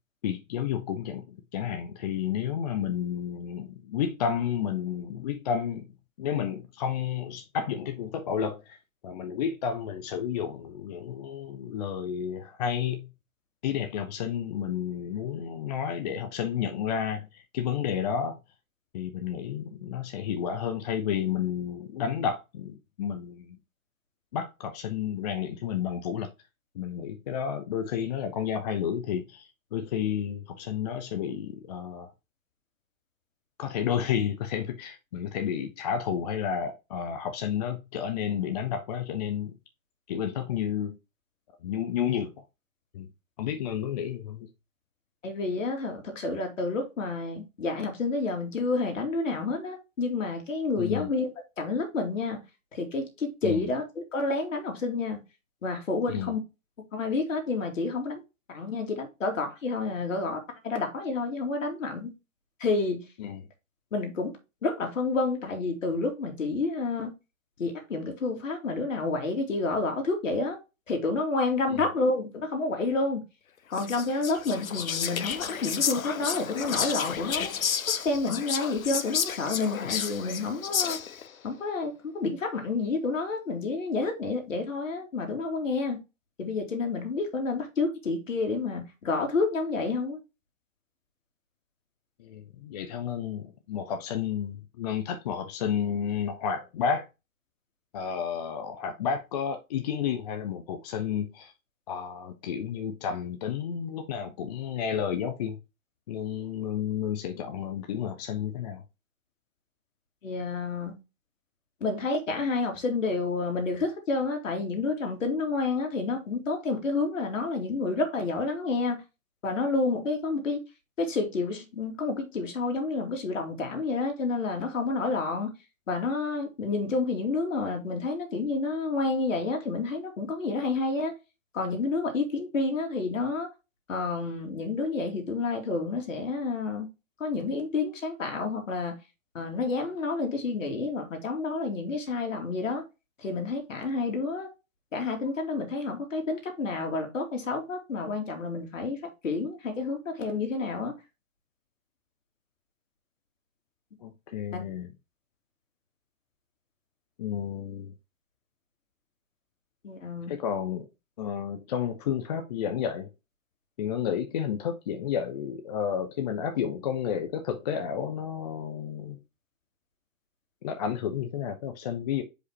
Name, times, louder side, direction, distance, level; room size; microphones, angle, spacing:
voice 1, 0.2-5.9 6.2-8.8 9.0-13.1 13.6-18.4 18.9-23.6 24.3-26.3 26.7-32.1 33.6-39.5 40.1-40.9 41.6-42.3 42.9-43.1 43.4-44.5 50.8-51.1 53.4-53.7 56.1-56.3 63.2-63.4 71.7-71.8 92.2-97.1 97.9-101.5 101.9-105.6 106.1-108.8 154.0-154.9 157.2-157.9 160.3-160.9 161.2-163.1 163.8-169.2 170.6-172.2, left 8 dB, 30° left, 0.6 m, -31 dB
voice 2, 45.2-52.4 52.7-55.2 55.6-56.4 56.9-58.2 58.5-62.1 62.6-63.0 63.9-64.3 64.6-67.1 67.6-70.6 70.9-73.2 73.7-81.0 81.4-86.0 86.4-90.2 110.2-111.0 111.8-119.0 119.4-120.6 121.0-125.5 125.9-131.1 131.5-133.5 133.9-136.9 137.2-138.9 139.3-142.8 143.2-144.5 144.9-149.0 149.2-150.9 154.5-154.6 159.8-160.3, left 3 dB, 65° left, 2.4 m, -29 dB
Whispering, 73.7-81.3, left 8 dB, 85° left, 0.7 m, -31 dB
5.1 x 4.0 x 4.6 m
hypercardioid pair, 135°, 41 cm